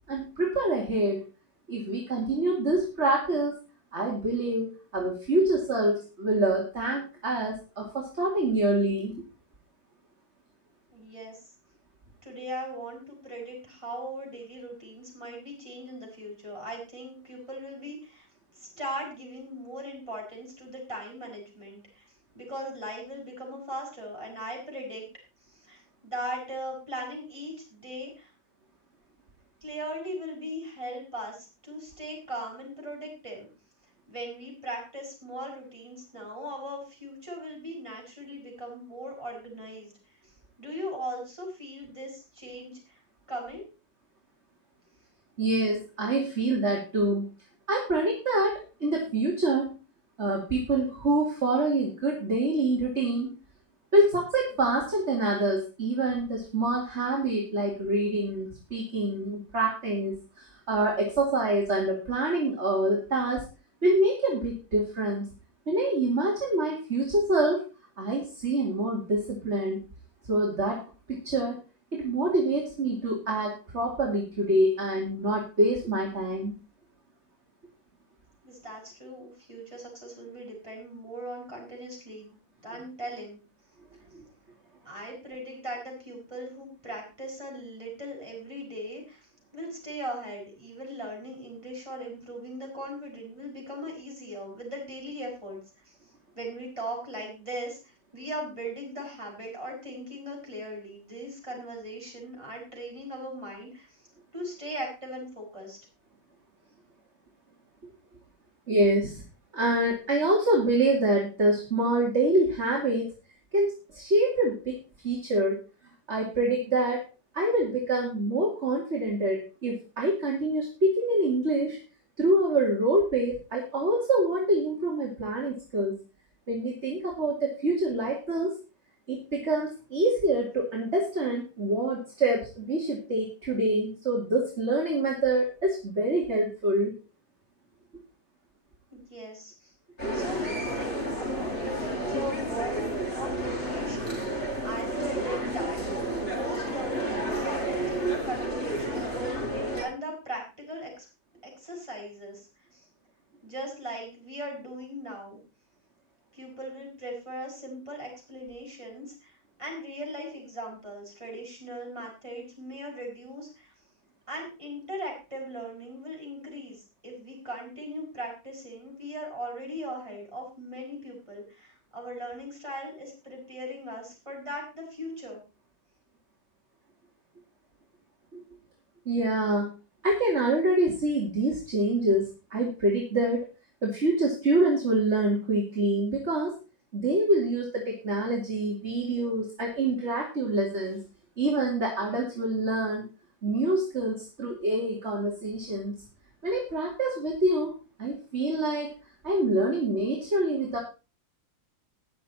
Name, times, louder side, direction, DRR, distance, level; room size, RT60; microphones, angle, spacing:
voice 1, 0.1-1.2 1.7-3.5 3.9-9.2 45.4-47.3 47.7-49.7 50.2-53.4 53.9-63.5 63.8-65.3 65.7-67.6 68.0-69.8 70.3-70.8 71.1-71.6 71.9-76.5 84.1-84.2 108.7-109.2 109.5-113.1 113.5-114.8 115.0-115.6 116.1-117.0 117.3-121.8 122.2-125.9 126.5-128.5 129.1-136.9 178.3-178.4 179.1-179.7 180.0-182.2 182.5-183.4 183.8-186.5 186.9-191.0 191.4-193.1 193.4-195.9 196.4-197.7 198.0-198.9 199.2-200.8, right 1 dB, 40° right, -1 dB, 2.7 m, -26 dB
voice 2, 10.9-11.4 12.2-18.3 18.6-22.1 22.3-25.1 25.5-28.3 29.6-33.5 34.1-39.9 40.2-40.3 40.6-43.0 43.3-43.6 78.4-83.4 84.8-89.2 89.5-95.6 95.8-96.0 96.3-104.0 104.3-105.8 138.9-139.7 140.1-142.9 143.2-151.1 151.4-152.5 152.7-152.8 153.4-155.4 156.3-163.7 164.3-175.4, equal, 15° right, -2 dB, 6.0 m, -39 dB
sound 1, 140.0-149.8, right 1 dB, 35° left, 5.6 m, -31 dB
20.0 x 6.9 x 4.2 m, 0.31 s
omnidirectional pair, 1.8 m